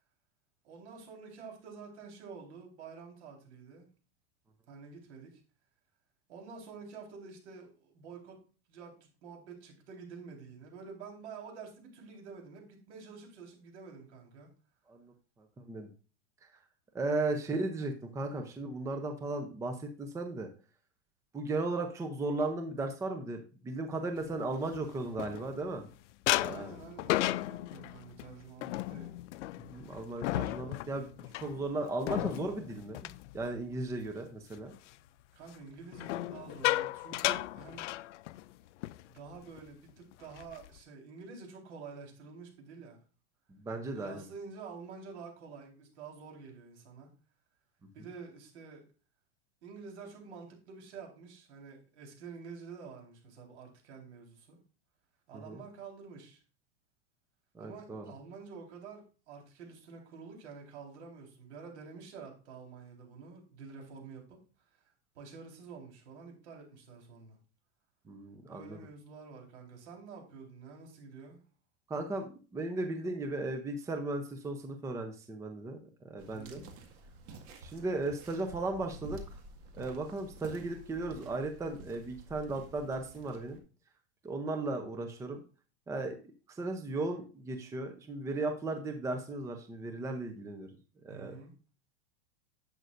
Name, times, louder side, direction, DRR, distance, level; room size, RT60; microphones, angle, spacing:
voice 1, 0.6-3.9 4.7-5.4 6.3-8.4 8.7-14.5 26.4-29.2 35.3-37.8 39.1-43.0 43.9-47.1 47.9-48.8 49.6-54.6 55.3-56.4 57.6-64.2 64.7-64.8 65.1-67.4 68.5-71.4 76.3-76.7 91.1-91.5, right 5 dB, 75° right, 1 dB, 4.3 m, -49 dB
voice 2, 15.6-15.9 16.9-20.5 21.3-25.9 26.4-26.7 29.6-34.7 43.6-44.2 55.3-55.6 57.5-58.1 68.1-68.8 71.9-75.8 76.0-76.6 77.6-79.2 79.7-83.6 84.2-85.4 85.9-86.2 86.6-90.7 91.0-91.3, right 2 dB, 10° right, 6 dB, 0.7 m, -36 dB
sound 1, 24.4-25.8 26.3-34.1 34.4-34.8 35.9-38.5 38.8-39.0 39.3-39.6 40.1-40.8, left 16 dB, 85° left, 0.5 m, -35 dB
sound 2, 76.2-83.6, right 2 dB, 45° right, 1.9 m, -50 dB
11.0 x 7.9 x 2.6 m, 0.35 s
supercardioid pair, 150°, 35 cm